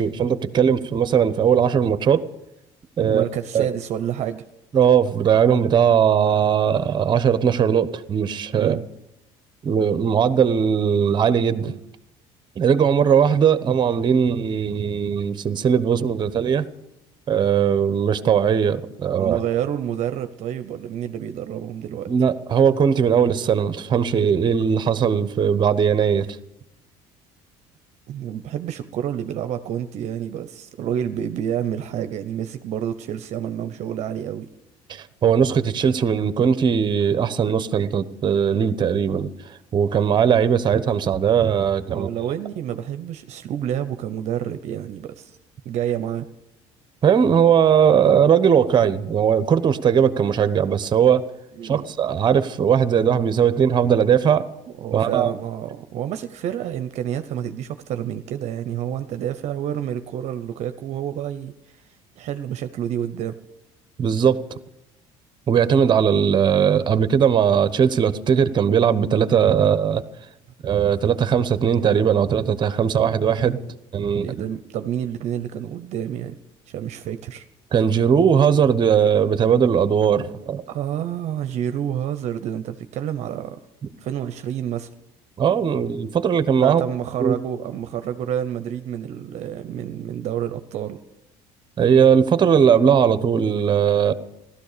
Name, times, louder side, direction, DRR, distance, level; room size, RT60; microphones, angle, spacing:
voice 1, 0.0-2.2 3.0-3.2 3.5-3.7 4.7-8.8 9.6-11.7 12.6-16.7 17.3-19.4 22.1-26.3 34.9-39.3 39.7-42.1 47.0-51.2 51.6-54.4 54.9-55.3 64.0-64.4 65.5-70.0 70.6-73.6 73.9-74.3 77.7-80.6 85.4-86.8 87.2-87.3 91.8-94.1, right 7 dB, 35° right, 13 dB, 1.0 m, -19 dB
voice 2, 3.0-4.4 8.6-8.8 19.2-22.1 28.1-34.5 41.9-45.4 45.6-46.3 51.6-51.9 54.8-61.8 62.2-63.4 74.2-76.4 76.7-77.5 80.7-83.6 84.0-84.9 86.6-91.0, right 10 dB, 55° right, 10 dB, 0.8 m, -29 dB
15.5 x 13.0 x 6.8 m, 0.88 s
cardioid pair, 110°, 13 cm